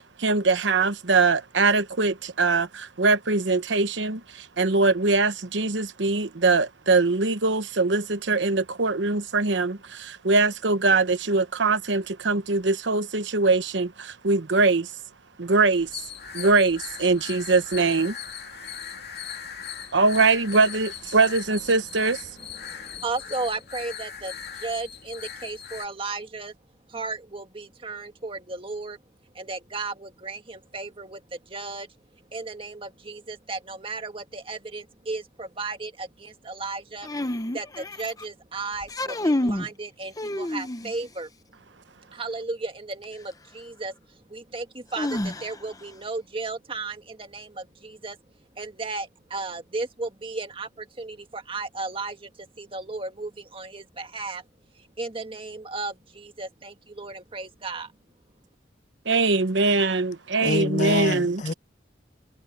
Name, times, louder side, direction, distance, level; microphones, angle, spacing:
voice 1, 0.2-14.9 15.4-15.9 16.3-18.2 19.9-22.2 59.1-61.4, right 3 dB, 75° right, 1.0 m, -22 dB
sound 1, 15.7-25.9, left 8 dB, 55° left, 2.9 m, -39 dB
voice 2, 22.4-26.5 26.9-29.0 29.3-31.9 32.3-37.1 37.5-41.3 42.1-43.9 44.3-48.2 48.5-54.4 55.0-57.9, right 3 dB, 30° right, 1.8 m, -35 dB
sound 2, 37.0-38.2 38.8-39.7 40.2-41.1 43.0-43.1 44.9-45.8, left 1 dB, 20° left, 0.8 m, -28 dB
voice 3, 60.4-61.5, left 3 dB, 40° left, 0.5 m, -26 dB
head